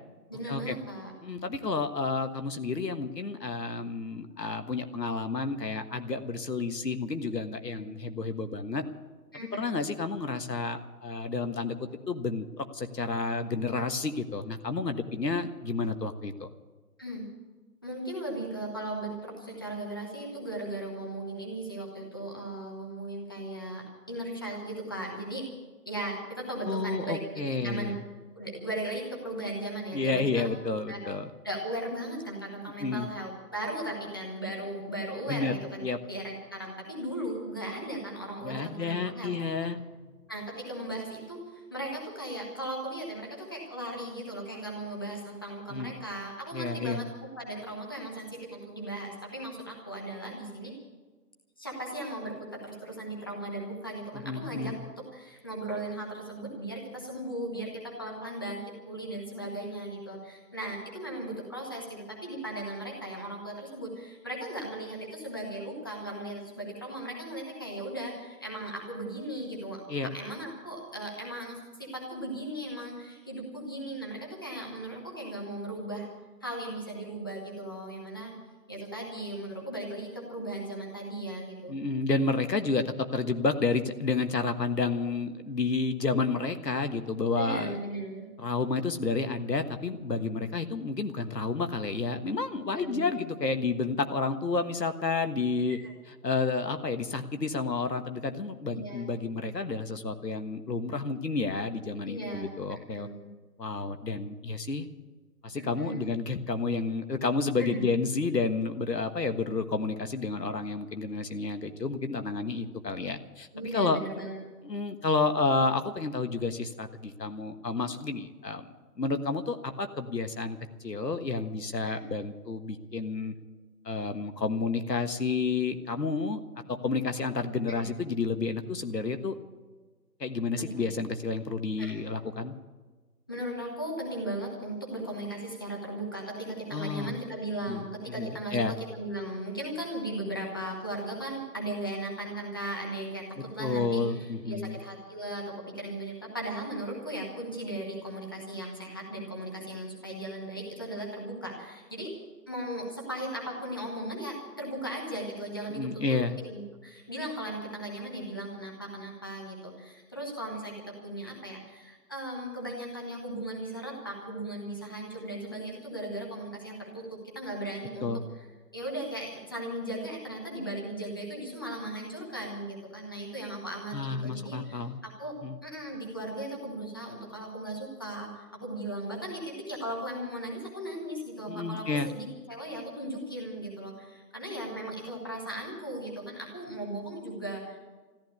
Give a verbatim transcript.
Oke Bener oke. banget, Kak. Mhm, tapi kalau, eee, kamu sendiri yang mungkin, mmm, eee, punya pengalaman kayak agak berselisih, mungkin juga nggak yang heboh-heboh banget, tapi pernah nggak Mhm. sih kamu ngerasa, eee, dalam tanda kutip tuh bentrok secara generasi gitu? Nah, kamu ngadepinnya gimana tuh waktu itu? Mmm, mungkin lebih ke kalau bentrok secara generasi itu gara-gara ngomongin ini sih waktu itu, eee, ngomongin kayak inner child gitu, Kak. Jadi, ya kita tahu betul kan Oh, balik oke. lagi zaman udah balik lagi ke perubahan zaman ya, Iya zaman iya, sekarang betul udah betul. udah aware banget kan Kak tentang mental Mhm, health, baru tapi kan, baru baru aware bener, gitu kan yap, di era sekarang, tapi dulu nggak ada kan orang nggak aware tentang ada, mental health. iya. Nah, ketika membahas itu, mereka tuh kayak kalau aku lihat ya, mereka tuh kayak lari gitu loh, kayak nggak mau ngebahas tentang luka Mhm, mereka. Aku iya ngerti iya. banget luka dan trauma tuh emang sensitif untuk dibahas, tapi maksud aku adalah di sini, siapa sih yang mau berkutat terus-terusan di trauma dan luka gitu kan. Aku Mhm ngajak mhm. untuk ngobrolin hal tersebut biar kita sembuh, biar kita pelan-pelan bangkit, pulih dan sebagainya gitu. Nah, itu memang butuh proses gitu, tapi di pandangan mereka yang orang tua tersebut, mereka nggak melihat itu sebagai luka, nggak melihat itu sebagai trauma, mereka ngelihatnya kayak, "Ya udah, emang aku begini," gitu, Iya, "A emang aku, eee, emang sifatku begini, emang hidupku gini." Nah, mereka tuh kayak menurut aku kayak nggak mau ngerubah hal yang bisa dirubah gitu loh, yang mana ya itu tadi, menurutku balik lagi ke perubahan zaman tadi ya, gitu. mhm, dan mereka juga tetap terjebak dari ca dengan cara pandang di zaman mereka gitu, bahwa Bener bener. trauma itu sebenarnya ada, tapi bagi mereka itu mungkin bukan trauma kali ya, ya memang wajar Mhm. gitu kayak dibentak orang tua misalkan, di, eee, apa ya, disakiti sama orang terdekat itu bag Iya bagi mereka adalah sesuatu yang lumrah mungkin ya di zaman itu iya, gitu, oke. mhm. Wow, dan iya sih, pasti kamu Mhm. dengan gap kamu yang eee, kamu sebagai Gen Z dan ber apa ya, berkomunikasi dengan orang yang mungkin generasinya agak jauh, mungkin tantangannya itu kali ya. Tapi Iya, kalau bener banget. mhm, kalau, eee, aku pengen tahu juga sih strategi kamu, eee, maksud gini, mmm, menurut kamu tuh apa kebiasaan kecil yang bisa bantu bikin, mmm, komunikasi kamu atau komunikasi antar generasi Mhm. itu jadi lebih enak tuh sebenarnya tuh kayak gimana sih Mhm. kebiasaan kecil yang perlu Nah, dilakukan? menurut aku penting banget untuk berkomunikasi secara terbuka. Ketika kita nggak Oh, nyaman, kita bilang. mhm Ketika mhm, kita nggak iya, suka, kita bilang. Mungkin kan di beberapa keluarga kan ada yang nggak enakan kan, Kak, ada yang kayak takut lah nanti betul, dia mhm, sakit hati lah atau kepikiran gimana. Padahal menurutku ya kunci dari komunikasi yang sehat dan komunikasi yang supaya jalan baik itu adalah terbuka. Jadi mau sepahit apapun yang omongan ya terbuka aja gitu, jangan mhm, iya, ditutup-tutupin gitu. Bilang kalau emang kita nggak nyaman ya bilang kenapa kenapa gitu. Terus kalau misalnya kita punya apa ya, Mmm, kebanyakannya hubungan bisa retak, hubungan bisa hancur dan sebagainya itu tuh gara-gara komunikasi yang tertutup. Kita nggak berani untuk, betul, ya udah kayak saling menjaga, eh ternyata di balik menjaga itu justru malah menghancurkan gitu kan. Nah itu yang aku amati ah, gitu. masuk Jadi akal, aku mhm, mhm, di keluarga itu aku berusaha untuk kalau aku nggak suka, aku bilang. Bahkan di titik ya kalau aku emang mau nangis, aku nangis gitu loh Kak. mhm, Kalau aku iya, sedih, kecewa, ya aku tunjukin gitu loh. Karena ya memang itu perasaanku gitu kan. Aku mau bohong juga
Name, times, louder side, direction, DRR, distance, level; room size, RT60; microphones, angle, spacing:
voice 1, 0.3-1.1 7.8-7.9 9.3-9.7 17.0-17.2 17.8-25.5 25.9-27.2 27.5-28.0 28.3-30.5 30.9-31.0 31.4-39.3 40.3-50.7 51.6-76.1 76.4-78.3 78.7-81.8 87.3-88.3 92.7-93.2 95.8-95.9 98.7-99.0 102.1-103.3 105.6-106.0 107.6-107.9 113.5-114.4 121.8-122.0 127.7-127.8 130.5-130.9 131.8-132.0 133.3-152.1 152.5-168.1 168.4-168.5 168.7-187.8, right 1 dB, 15° left, -2 dB, 1.3 m, -37 dB
voice 2, 1.2-8.8 9.5-11.7 12.1-16.5 26.6-28.0 29.9-31.3 32.8-33.1 35.3-35.5 35.8-36.0 38.4-39.8 45.7-46.0 46.5-47.0 54.2-54.8 69.9-70.1 81.7-87.8 88.4-95.8 96.1-103.1 103.6-104.9 105.4-114.0 114.6-118.7 119.0-123.3 123.8-126.4 126.7-129.4 130.2-132.5 136.7-137.2 137.7-137.8 138.2-138.8 143.6-144.8 155.7-156.4 168.0-168.2 173.9-175.0 175.4-175.6 181.5-182.1, left 4 dB, 85° left, 8 dB, 1.6 m, -30 dB
14.5 x 11.5 x 8.2 m, 1.3 s
figure-of-eight pair, 175°, 48 cm